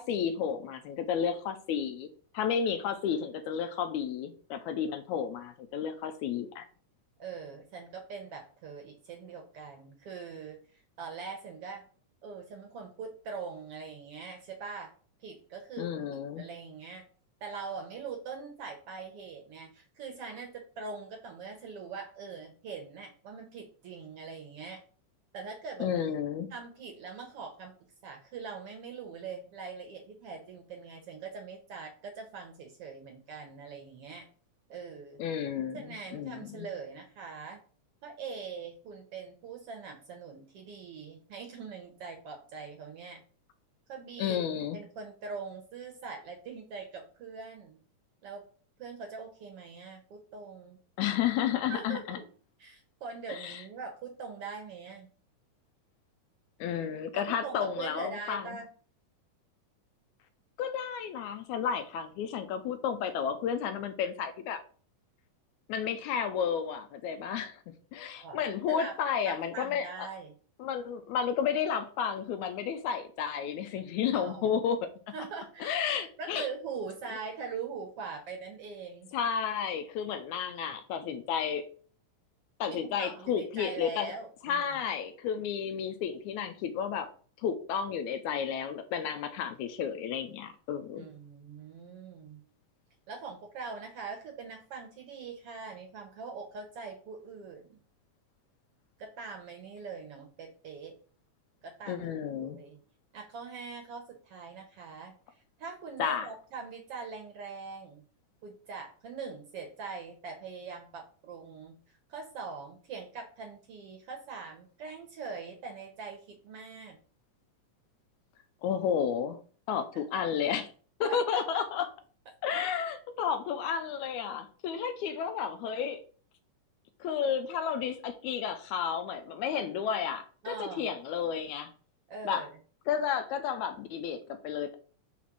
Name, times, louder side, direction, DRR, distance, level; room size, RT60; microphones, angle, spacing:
voice 1, 0.0-2.1 2.3-6.7 15.8-16.5 25.8-26.5 35.2-36.7 44.2-44.8 51.0-52.2 53.3-53.6 56.6-58.6 60.6-64.6 65.7-67.6 67.9-70.1 70.6-74.8 75.6-76.5 79.1-81.6 82.6-84.1 84.4-87.1 87.4-91.1 101.9-102.6 106.0-106.3 118.6-119.4 119.7-120.7 121.0-121.9 122.4-126.0 127.0-131.7 132.3-132.5 132.9-134.8, left 8 dB, 75° left, 9 dB, 1.9 m, -32 dB
voice 2, 7.2-11.8 12.2-14.9 15.2-17.0 17.4-24.8 25.3-26.0 26.5-27.7 28.0-34.2 34.7-35.2 35.7-37.6 38.0-43.2 43.9-47.8 48.2-48.4 48.8-50.8 51.7-52.2 52.6-55.1 57.1-58.7 68.2-68.4 68.7-68.9 69.2-70.3 74.1-74.6 75.1-75.8 76.2-79.1 82.7-84.7 91.0-92.4 93.1-97.8 99.0-101.0 101.6-102.8 103.1-105.1 105.6-108.0 108.4-117.0 119.9-120.0 121.0-121.4 122.5-122.7 130.4-130.9 132.1-132.6, right 5 dB, 65° right, 2 dB, 1.6 m, -42 dB
5.0 x 4.2 x 6.0 m, 0.42 s
omnidirectional pair, 3.5 m